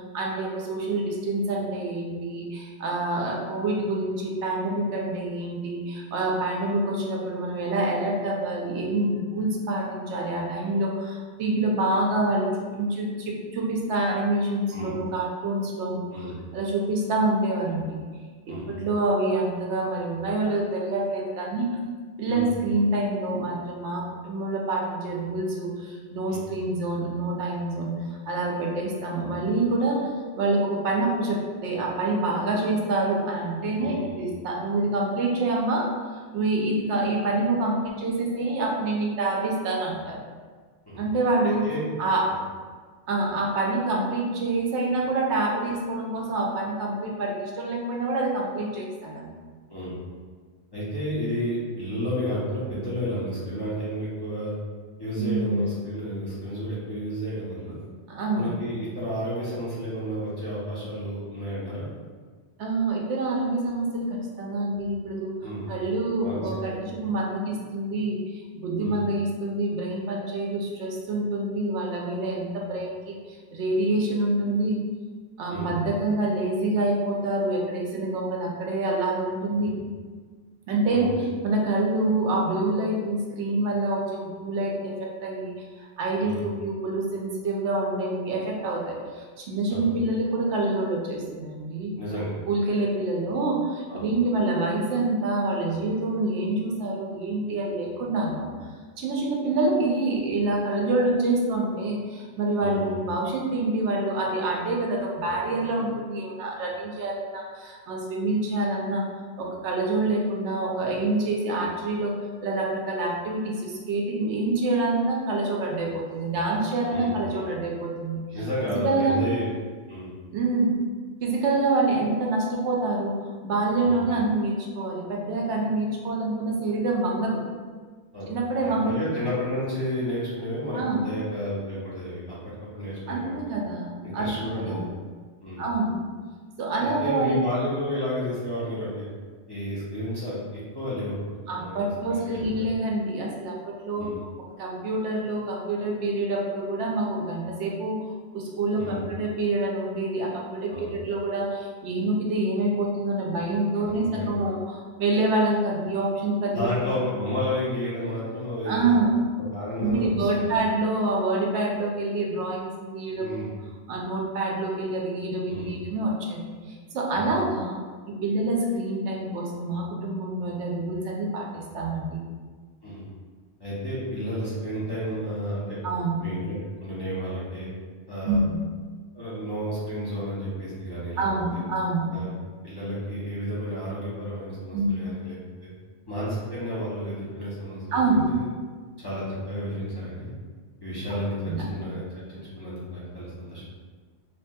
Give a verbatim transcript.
అంటే ఒక social distance అంటే ఏంటి? ఆహ్, కోవిడ్ గురించి, పాండమిక్ అంటే ఏంటి? ఆహ్, పాండమిక్ వచ్చినప్పుడు మనం ఎలా అలర్ట్ అవ్వాలి? ఏం రూల్స్ పాటించాలి? ఆ టైంలో టీవీలో బాగా వాళ్ళు చూపించు చిప్ చూపిస్తా యానిమేషన్స్‌లోను, కార్టూన్స్‌లోను అలా చూపిస్తా ఉండేవారండి. హ్మ్. ఇప్పట్లో అవి అంతగా మరి ఉన్నాయో లేదో తెలియట్లేదు కానీ, పిల్లల హ్మ్. స్క్రీన్ టైమ్‌లో మాత్రం మా కుటుంబంలో పాటించే రూల్సు నో హ్మ్. Screen zone, no time zone అలాగ పెట్టేస్తాము. మళ్ళీ కూడా వాళ్ళకొక పని అప్పచెప్తే, ఆ పని బాగా చేస్తారు అని అంటేనే ఇది ఇస్తా. "నువ్వు ఇది కంప్లీట్ చేయమ్మా. నువ్వు ఇ- ఇది క ఈ పని నువ్వు కంప్లీట్ చేసేసేయి. అప్పుడు నేను నీకు టాబ్ ఇస్తాను" అంటారు. హ్మ్. అంటే వాళ్ళు అయితే ఆహ్, హ్మ్. ఆ! ఆ పని కంప్లీట్ చేసైనా కూడా టాబ్ తీసుకోవడం కోసం ఆ పని కంప్లీట్ వాడికి ఇష్టం లేకపోయినా కూడా అది కంప్లీట్ చేస్తాడనమాట. హ్మ్. అయితే ఇది పిల్లల్లోనే గాకుండా పెద్దల్లో ఎలా ఉంది? స్క్రీన్ ఆన్ టైమ్ ఎక్కువ యూజ్ హ్మ్. జేయడం, స్క్రీన్ స్క్రీన్స్ గూడా ఎక్కువ యూజ్ జేయడం వల్ల ఆ! మనకి ఇతర ఆరోగ్య సమస్యలేమన్నా వచ్చే అవకాశాలు ఉన్నాయంటారా? ఆ! ఇతర ఆరోగ్య సమస్యలు ఖచ్చితంగా అండి. ఇప్పుడు హ్మ్. కళ్ళు ఆహ్, మానసిక కంటి చూపు మందగిస్తుంది, బుద్ధి హ్మ్. మందగిస్తుంది, బ్రెయిన్ పనిచేయదు, స్ట్రెస్ ఉంటుంది. వాళ్ళ మీద ఎంత బ్రెయిన్‌కి రేడియేషన్ ఉంటుంది. ఆహ్, హ్మ్. బద్ధకంగా, లేజీగా అయిపోతారు. ఎక్కడేసిన గొంగళి అక్కడే అలాగుంటుంది. అంటే అవును. మన కళ్ళు ఆ బ్లూ లైట్‌ని స్క్రీన్ వల్ల వచ్చే బ్లూ లైట్‌కి ఎఫెక్ట్ అయ్యి, ఐరిస్, హ్మ్. ప్యూపులు సెన్సిటివ్‌గా ఉండేవి ఎఫెక్ట్ అవుతాయి. చిన్న చిన్న అవును. పిల్లలకి కూడా కళ్ళజోళ్ళొచ్చేస్తున్నాయండి. ఇప్పుడు నిజంగా. స్కూల్‌కెళ్ళే పిల్లలు అవును. ఇదేంటి వాళ్ళ వయసెంత? వాళ్ళ జీవితంలో ఏం చూసారు? ఏంటి? అని లేకుండాను చిన్న చిన్న పిల్లలకి ఇలా కళ్ళజోళ్ళొచ్చేస్తుంటే మరి వాళ్ళు హ్మ్. భవిష్యత్తేంటి? వాళ్ళు అది అడ్డే కదా! అదొక బ్యారియర్‌లా ఉంటుంది. ఏమన్నా రన్నింగ్ చేయాలన్నా, ఆహ్, స్విమ్మింగ్ చేయాలన్నా ఒక కళ్ళజోడు లేకుండా ఒక ఎయిమ్ చేసి ఆర్చరీలో ఇలా రకరకాల యాక్టివిటీస్ స్కేటింగ్ ఏం చేయాలన్నా కళ్ళజోడు అడ్డయిపోతుంది. డాన్స్ చేయాలన్నా హ్మ్. హ్మ్. కళ్ళజోడు అడ్డయిపోతుంది. నిజంగా అదొకటి ఫిజికల్‌గా అదే హ్మ్. హ్మ్. ఫిజికల్‌గా వాళ్ళు ఎంత నష్టపోతారు. హ్మ్. బాల్యంలోనే అన్నీ నేర్చుకోవాలి. పెద్దయ్యాక అన్నీ నేర్చుకోవాలనుకున్న శరీరం వంగదు. అవును. చిన్నప్పుడే యాక్చువల్‌గా వంగుతుంది. చిన్నప్పటి నుంచి నేర్చుకునేవి మనకు ఆ! పెద్దయ్యాక ఉపయోగపడేవి. అప్పటికప్పుడు నేర్చుకుంటే అంతే మనకి కదా! అలా ఇంట్రెస్ట్ గూడా ఉండదు. హ్మ్. అవును. సో, అయితే అలాగా మీ వాళ్ళకి బాల్యంలో ఎలాగ జేసేవారు మీరు? అంటే ఈ స్క్రీన్స్ అక్ ఎక్కువ లేవప్పుడు ఆహ్, అప్పట్లో స్క్రీన్ టైమ్ అసలేం గూడా. లేదండి. అసలప్పట్లో హ్మ్. ఒక కంప్యూటర్‌లో కంప్యూటర్ పీరియడ్ అప్పుడు గూడా మాకు గంట సేపు స్కూల్‌లో హ్మ్. కంప్యూటర్ పీరియడ్ అని ఉండేది. ఆ కంప్యూటర్ అవును. పీరియడ్‌లో గూడా ఏం నొక్కితే ఏమైపోతుందో అన్న భయంతోనే సగము వెళ్ళేవాళ్ళం కాదు. ఈ ఆప్షన్ కాదు, ఈ దాంట్లో ఒక ఆప్షన్ బొమ్మ గీయడం మాత్రం ఆ! ఇది ఒక ఆనందం ఉండేది. వర్డ్ అనిపిస్తుంది. ప్యాడ్‌లో ఆ వర్డ్ ప్యాడ్‌లోకెళ్ళి డ్రాయింగ్స్ గీయడము, హ్మ్. ఆ నోట్ ప్యాడ్‌లోకెళ్ళి అది గీయడం, ఇది హ్మ్. గీయడమే వచ్చేది. సో, అవును. అలాగా ఈ పిల్లల స్క్రీన్ టైమ్ కోసం మా కుటుంబంలో అయితే రూల్స్ అన్నీ పాటిస్తామండి. హుహు. అయితే పిల్లల స్క్రీన్ టైమ్ ఆహ్, అంటే అవును. మీ ఇంట్లో పెట్టుకున్న నియమాలంటే ఆహ్, హ్మ్. నో స్క్రీన్ జోన్ అని జెప్పేసి గాని, అవును. లేకపోతే అవును. ఆహ్, పిల్లలకి ఏ విధమైన ఆరోగ్యపరమైన హ్మ్. సమస్యలు గాని, లేకపోతే మానసికంగా వాళ్ళు ఎదుర్కొనే సమస్యల అవును. గురించి చాలా చక్కగా వివరించారండి. ఈ విషయాలన్నీ తప్పకుండా. చర్చిన చర్చించుకున్నందుకు నాకు చాలా సంతోషం.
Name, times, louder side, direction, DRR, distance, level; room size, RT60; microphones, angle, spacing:
voice 1, 0.1-16.2 16.5-18.0 18.5-21.7 22.2-27.9 28.3-30.1 30.4-35.9 36.3-40.2 41.0-41.6 42.0-42.2 43.1-49.3 55.2-55.7 58.1-58.6 62.6-65.3 65.7-73.2 73.5-74.8 75.4-79.7 80.7-91.9 92.5-98.5 99.0-109.0 109.4-112.1 112.4-118.2 118.7-119.2 120.3-120.7 121.2-123.1 123.4-127.4 128.3-128.9 130.7-131.0 133.1-134.8 135.6-136.0 136.6-137.4 141.5-144.1 144.6-148.0 148.3-156.7 156.9-157.0 158.6-159.1 159.8-163.4 163.9-167.8 168.1-172.2 175.8-176.2 178.2-178.6 181.2-182.2 184.7-185.0 187.9-188.2 191.5-191.6, right 2 dB, 85° right, -1 dB, 0.9 m, -26 dB
voice 2, 16.1-16.4 18.5-18.7 22.3-22.5 26.3-26.4 33.8-34.2 40.9-41.0 41.4-41.9 49.7-50.0 50.7-54.5 55.0-57.9 58.3-61.9 65.4-65.7 66.2-66.8 68.8-68.9 75.5-75.7 80.9-81.1 86.2-86.4 89.7-89.9 92.0-92.3 93.9-94.1 102.6-103.0 116.9-117.5 118.3-119.5 119.9-120.1 123.8-124.1 128.1-128.3 128.6-133.3 134.0-134.8 135.4-135.6 136.8-139.0 139.5-142.7 143.9-144.2 148.8-149.0 150.7-150.9 153.9-154.3 156.5-159.0 159.5-160.5 163.1-163.5 165.5-165.8 167.1-167.3 172.8-173.0 173.6-175.8 176.2-176.6 176.8-177.7 178.1-178.4 179.1-181.2 181.5-181.6 182.1-182.3 182.6-185.4 185.6-185.7 186.1-188.4 189.0-190.3 190.8-193.6, equal, 30° left, -11 dB, 0.5 m, -32 dB
2.9 x 2.6 x 2.2 m, 1.5 s
omnidirectional pair, 1.1 m